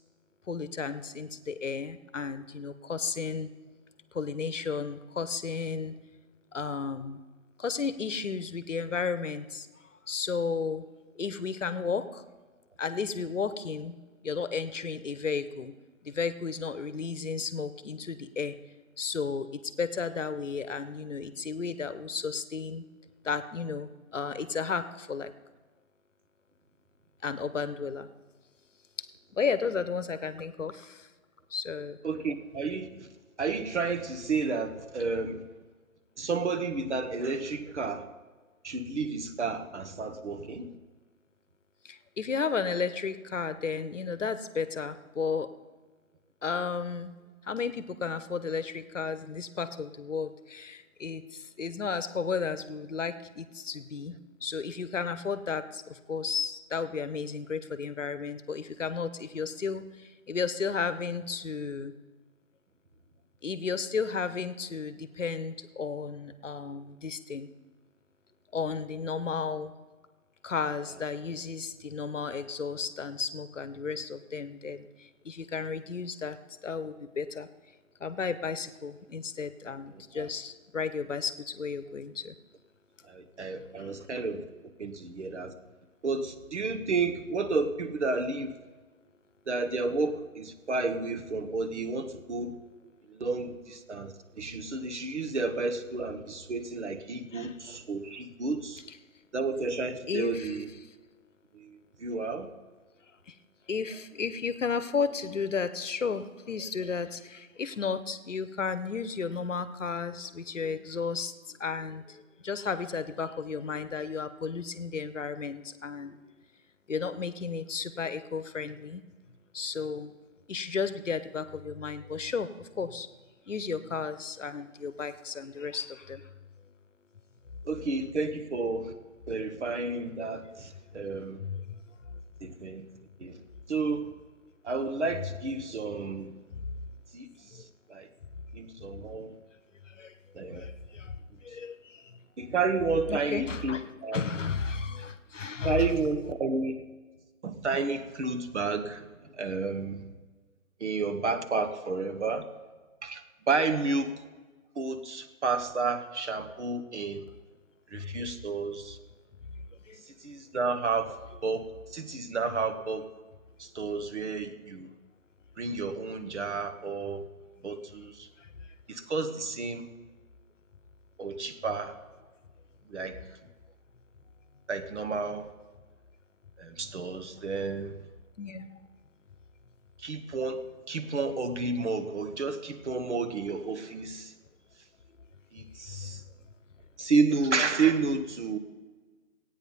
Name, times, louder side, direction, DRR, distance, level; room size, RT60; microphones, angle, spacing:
voice 1, 0.5-3.5 4.1-5.9 6.5-7.2 7.6-9.7 10.1-10.8 11.2-12.2 12.8-14.0 14.2-15.7 16.0-18.5 19.0-22.8 23.2-25.3 27.2-28.1 29.4-31.1 31.5-32.0 41.8-45.5 46.4-47.1 47.5-59.8 60.3-61.9 63.4-67.5 68.5-69.7 70.4-74.9 75.2-76.4 76.6-77.5 78.0-82.3 83.8-84.0 97.3-97.5 100.1-100.6 103.7-116.2 116.9-119.0 119.5-120.1 120.5-123.1 123.5-126.2 131.4-131.6 137.5-137.6 140.0-140.1 140.4-141.2 141.4-142.0 143.1-143.8 144.1-145.9 158.0-158.2 159.9-160.0 168.4-168.5 178.4-178.7 185.9-186.2, left 5 dB, 60° left, 13 dB, 0.9 m, -33 dB
voice 2, 32.0-33.1 33.4-35.4 36.2-38.1 38.6-40.8 80.1-80.3 83.1-84.4 84.8-85.5 86.0-88.5 89.5-92.5 92.8-98.8 99.3-100.7 101.5-102.5 127.6-128.9 129.3-131.4 132.4-132.9 133.2-133.4 133.7-134.1 134.6-136.3 137.1-137.3 137.5-137.6 137.9-138.1 138.5-139.4 140.3-140.7 142.4-144.2 145.6-146.8 147.4-149.1 149.4-150.0 150.8-152.4 153.0-154.1 154.7-157.3 157.9-159.0 160.1-161.2 161.4-163.1 163.6-164.9 165.6-167.2 167.6-168.3 168.9-169.9 171.2-172.0 172.9-173.2 174.7-175.5 176.6-178.0 180.0-184.3 185.5-186.2 187.0-188.6, right 4 dB, 55° right, 8 dB, 1.2 m, -31 dB
15.5 x 9.2 x 5.4 m, 1.4 s
figure-of-eight pair, 150°, 42 cm